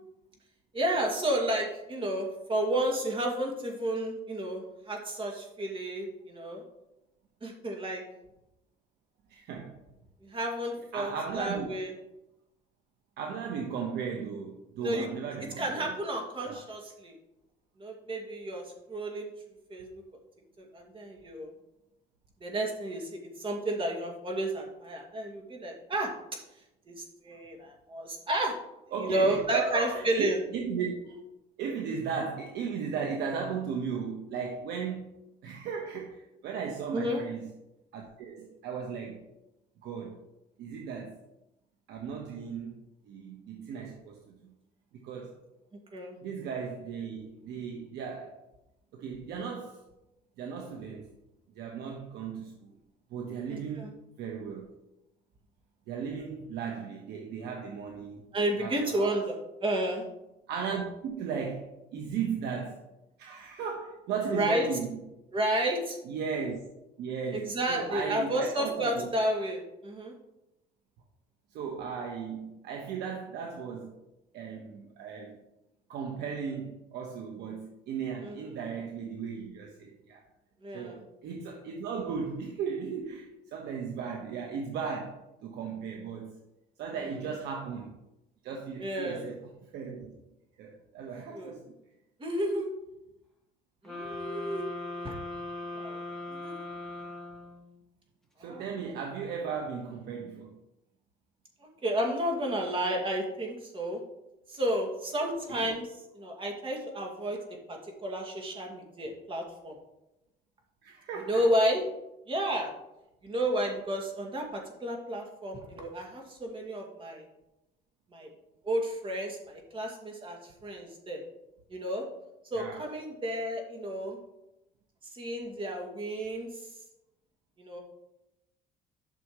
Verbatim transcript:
Yeah, so like, you know, for once you haven't even, you know, had such feeling, you know, like you haven't I, felt I've not that been way. I've not been compared though, No, though I've you never been it can compared. happen Yeah. unconsciously. You know, maybe you're scrolling through Facebook or TikTok and then you the next thing you see it's something that you have always admired. Then you'll be like, ah, this thing I must ah you know, Okay, that kind of if feeling. if it, if it is that if it is that it has happened to me oh, like when when I saw my Mm-hmm. friends at first, I was like, God, is it that I'm not doing the, the thing I'm supposed to do? Because Okay. these guys, they they they are okay, they are not they are not students, they have not gone to school, but they are Okay. living very well. They are living largely, they, they have the money, And you begin have to cars. wonder, uh, And I'm beginning to like, is it that nothing is right? working? Right? Yes, yes. So Exactly. I've I I also felt felt like, that way. Mm-hmm. so I I feel that that was um, um compelling also, but in an Mm-hmm. indirect way, the way you just said, yeah. Yeah. So it's it's not good. Sometimes it's bad. Yeah, it's bad to compare, but sometimes it Mm-hmm. just happen. You just feel see Yeah. yourself comparing. Yeah, that's what I have to say. So tell me, have you ever been compared before? Okay, I'm not gonna lie, I think so. So Okay. sometimes, you know, I try to avoid a particular social media platform. You know why? Yeah. You know why? Because on that particular platform, you know, I have so many of my my old friends, my classmates as friends there, you know. So Yeah. coming there, you know, seeing their wins, you know,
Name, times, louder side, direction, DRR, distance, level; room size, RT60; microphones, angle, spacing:
voice 1, 0.7-6.6 7.4-8.0 10.2-11.9 14.8-15.1 15.6-17.1 17.8-19.3 19.7-19.9 20.6-21.5 22.4-26.1 26.9-28.6 29.0-30.4 36.9-37.2 45.9-46.2 53.5-53.9 58.3-60.1 64.3-64.7 65.3-66.0 67.3-70.1 78.2-78.5 80.6-81.0 88.8-89.3 91.3-91.5 92.2-92.7 93.8-94.7 95.0-95.1 95.7-96.0 96.4-96.6 98.4-98.6 101.6-104.0 104.5-109.7 111.2-111.8 112.3-112.7 113.2-117.3 118.1-118.3 118.6-121.2 121.7-122.0 122.4-124.2 125.1-126.6 127.6-127.8, right 1 dB, 30° right, 0 dB, 2.3 m, -32 dB
voice 2, 9.3-9.8 10.9-11.7 13.2-15.9 16.4-16.6 27.3-27.4 28.9-30.3 30.5-31.1 31.6-35.1 35.4-37.5 37.9-39.2 39.8-40.2 40.6-41.2 41.9-44.5 45.0-45.4 46.2-48.4 48.9-49.8 50.4-51.1 51.5-52.7 53.1-54.7 55.9-58.2 58.6-59.2 60.5-62.8 63.2-65.0 66.0-66.6 67.0-69.1 71.5-73.9 74.3-75.4 75.9-80.2 80.7-86.4 86.8-87.9 88.4-90.1 90.6-91.7 98.4-100.6 105.5-105.8 110.8-111.5 122.5-122.9, right 6 dB, 80° right, 1 dB, 1.2 m, -36 dB
sound 1, 93.8-97.7, left 2 dB, 5° left, 2.1 m, -39 dB
12.0 x 6.2 x 3.1 m, 0.91 s
cardioid pair, 110°, 17 cm